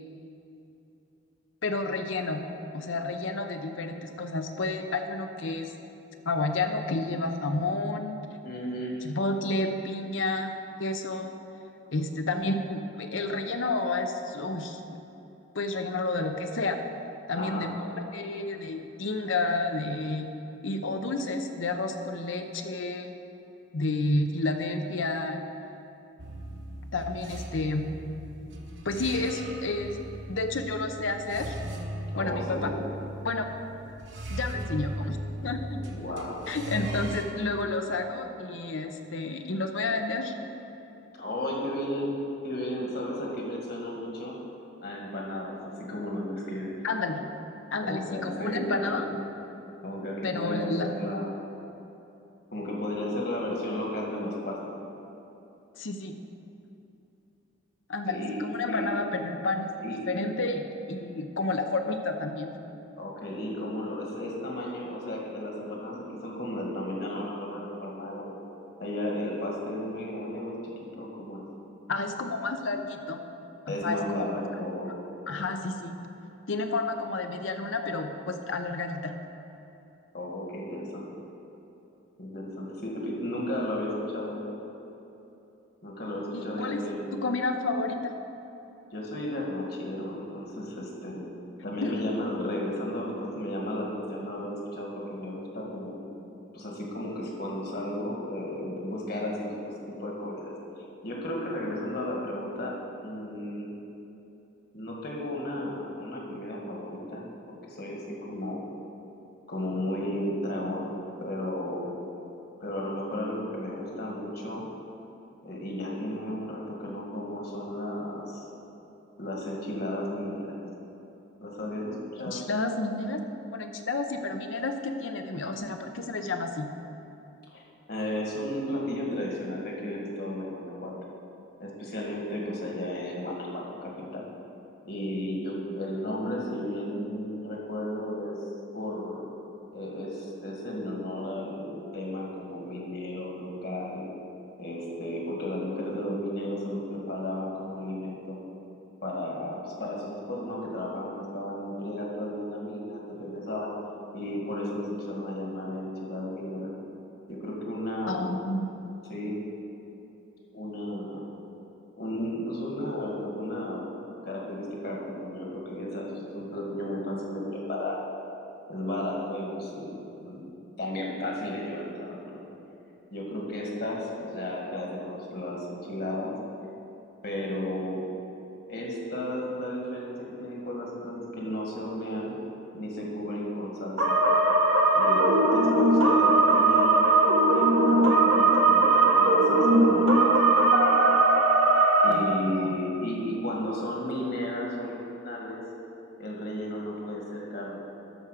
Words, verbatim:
pero relleno, o sea, relleno de diferentes cosas. Puede, hay uno que es hawaiano que lleva jamón, Mm, chipotle, piña, queso. Este también el relleno es, uy, puedes rellenarlo de lo que sea. También de mole, ah, de tinga, de y, o dulces, de arroz con leche, de Filadelfia. También este, pues sí, es, es, de hecho yo lo sé hacer. Bueno, oh, mi papá. sí. Bueno, ya me enseñó cómo. Wow. Entonces luego los hago y este y los voy a vender. ¡Ay, qué bien! ¡Qué bien! ¿Sabes a qué me suena mucho? A empanadas, así como los describes. Ándale, ándale, Como que sí, como una aquí, empanada, como que aquí pero podría la, ser la, como que podría ser la versión local de los pastos. sí, sí, ándale, sí, como una Y, empanada, pero el pan es y, diferente y, y como la formita también. ok, y como lo, es, es tamaño, o sea, que las empanadas aquí son como del tamaño a lo mejor de la palma de la mano. Allá el pasto es muy grande, más chiquito, ¿cómo es? Ah, es como más larguito. Es Ajá, es más como más largo. larguito. Ajá, sí, sí. Tiene forma como de media luna, pero pues alargadita. Oh, qué interesante, interesante. Sí, fi- nunca lo había escuchado, ¿eh? Nunca lo había ¿Y escuchado y cuál es tu aunque comida favorita? yo soy garnachero, entonces, este, también me llama, regresando a los pastos, me llama la atención no haber escuchado porque me gusta como, pues así como que es cuando salgo, eh, buscar así como ese tipo de comidas. Yo creo que regresando a la pregunta, mm, no tengo una, una comida favorita, porque soy así como, como muy tragón, pero, pero a lo mejor algo que me gusta mucho, eh, y ya tiene un rato que no como, son las, las enchiladas mineras. ¿Las habías escuchado? ¿Enchiladas mineras? Bueno, enchiladas sí, pero mineras, ¿qué tiene? Dime, o sea, ¿por qué se les llama así? Eh, es un platillo tradicional de aquí del estado de Guanajuato, especialmente pues allá en Guanajuato capital. Y yo, el nombre, si bien recuerdo, es por, eh, es, es en honor al tema como minero local, este, porque las mujeres de los mineros se los preparaban como alimento para, pues, para sus esposos, ¿no? Que trabajaban, estaban en friega todo el día en la mina, entonces regresaban y por eso les empezaron a llamar enchiladas mineras. Yo creo que una, Ah, sí, una, un, pues una, una característica, como yo creo que bien sabes, pues es un platillo muy fácil de preparar, es barato y pues sí, mm, también fácil de llevar, claro, porque yo creo que estas, pues ya te has de conocer las enchiladas, pero estas, la diferencia que tienen con las otras es que no se hornean ni se cubren con salsa. Y después de la piña ya viene impregnada con la, con la salsa de mineras. Y, y, y cuando son mineras originales, el relleno no puede ser carne.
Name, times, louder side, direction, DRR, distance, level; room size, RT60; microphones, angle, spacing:
voice 1, 1.6-2.4 2.7-5.7 6.3-8.2 9.0-10.5 10.8-11.4 11.9-15.0 15.5-16.8 17.3-20.3 20.6-23.1 23.7-25.4 26.9-27.8 28.8-29.9 30.3-31.5 32.2-32.7 33.2-33.5 34.3-35.2 35.4-35.8 36.5-40.3 46.8-47.3 47.7-49.1 50.2-51.0 55.8-56.1 57.9-59.7 60.1-62.6 71.9-73.2 73.7-74.3 75.3-76.0 76.5-79.1 86.3-86.8 87.1-88.1 91.8-92.0 122.2-123.2 123.5-126.7 158.1-158.7 192.1-192.7, left 3 dB, 75° left, 6 dB, 0.8 m, -30 dB
voice 2, 8.4-9.0 17.3-17.7 32.1-32.7 34.1-34.2 35.8-36.4 36.7-37.1 41.2-42.1 42.4-44.4 44.8-46.8 47.8-49.0 49.8-51.4 52.5-54.8 58.1-58.4 58.7-58.9 59.8-60.0 63.0-68.4 68.8-70.6 71.0-71.4 73.7-75.0 80.1-81.1 82.2-84.4 85.8-87.2 88.9-91.2 91.6-95.9 96.5-99.7 100.0-100.5 101.0-102.7 103.0-103.7 104.7-107.2 107.7-108.0 108.3-108.6 109.5-110.9 111.2-111.9 112.6-114.7 115.4-118.5 119.2-120.6 121.4-122.4 127.5-127.6 127.9-130.9 131.6-134.3 134.8-138.4 138.7-139.3 139.7-144.1 144.6-148.4 149.0-153.7 154.1-156.7 157.3-158.4 159.1-159.4 160.5-161.2 162.0-163.9 164.2-168.0 168.7-170.5 170.8-172.5 173.1-176.3 177.2-178.1 178.7-182.3 182.7-184.2 184.9-190.3 192.0-195.6 196.2-197.8, left 1 dB, 50° left, -2 dB, 1.8 m, -34 dB
sound 1, 26.2-37.2, right 1 dB, 60° right, 1.0 m, -38 dB
sound 2, 184.0-192.1, right 2 dB, 90° right, 1.5 m, -20 dB
12.5 x 4.8 x 6.6 m, 2.9 s
head